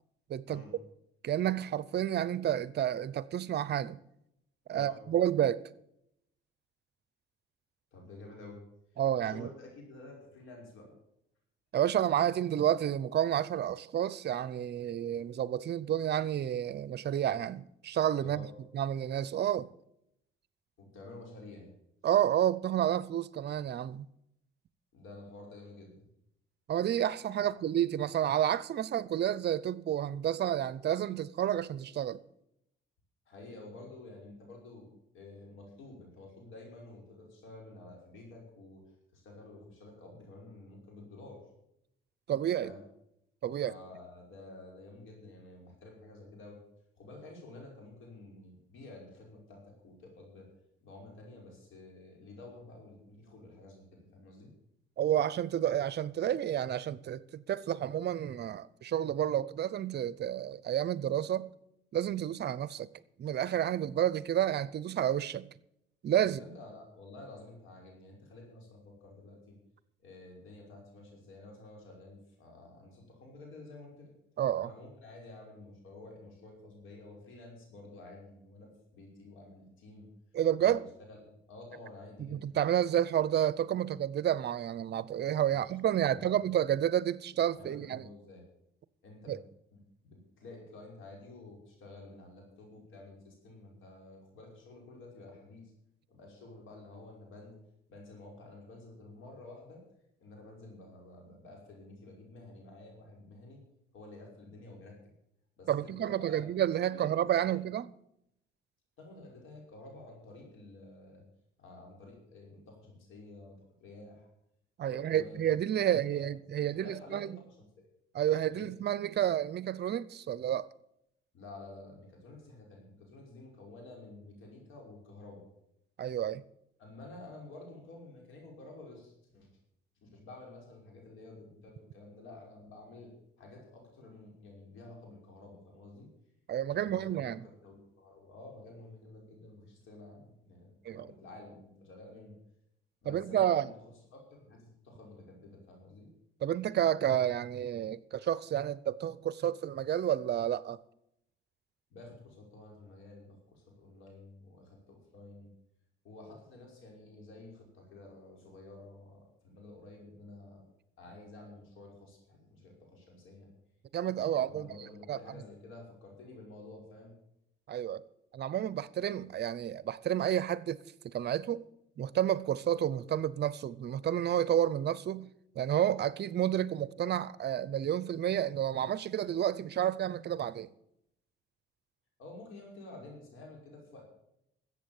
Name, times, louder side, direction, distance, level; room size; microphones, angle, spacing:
voice 1, 0.3-0.6 1.2-4.0 4.7-5.6 9.0-9.5 11.7-18.5 18.7-19.7 22.0-24.1 26.7-32.2 42.3-42.7 43.4-43.7 55.0-61.5 61.9-62.9 63.2-65.5 66.0-66.4 74.4-74.7 80.3-80.8 82.3-88.1 89.3-89.4 105.7-107.9 114.8-117.4 118.1-120.7 126.0-126.4 136.5-137.4 140.9-141.1 143.0-143.7 146.4-150.8 163.9-164.7 165.1-165.2 167.7-168.0 168.3-171.6 172.0-175.3 175.6-180.7, right 11 dB, 55° right, 0.7 m, -30 dB
voice 2, 7.9-8.6 9.2-10.9 18.2-18.5 20.8-21.7 24.9-26.0 27.4-27.5 33.3-34.9 35.1-38.8 39.1-41.4 42.6-42.8 43.6-46.6 47.0-50.5 50.8-54.5 62.0-62.1 66.4-69.5 70.0-74.1 74.6-80.1 80.6-80.8 81.1-81.2 81.5-82.6 85.5-85.6 86.1-86.3 87.5-88.4 89.0-89.4 89.7-95.6 96.1-97.6 97.9-99.8 100.2-103.6 103.9-104.9 105.6-106.5 106.9-107.1 107.4-107.6 109.0-111.2 111.6-114.3 114.8-115.4 115.8-116.2 116.5-117.9 118.5-118.7 121.3-125.4 126.8-129.5 130.0-133.1 133.4-136.1 136.7-142.3 143.0-143.7 144.1-146.1 151.9-155.5 156.0-160.6 161.0-163.5 164.5-167.2 182.2-184.0, left 2 dB, 85° left, 5.6 m, -51 dB
14.0 x 8.3 x 7.2 m
cardioid pair, 90°, 20 cm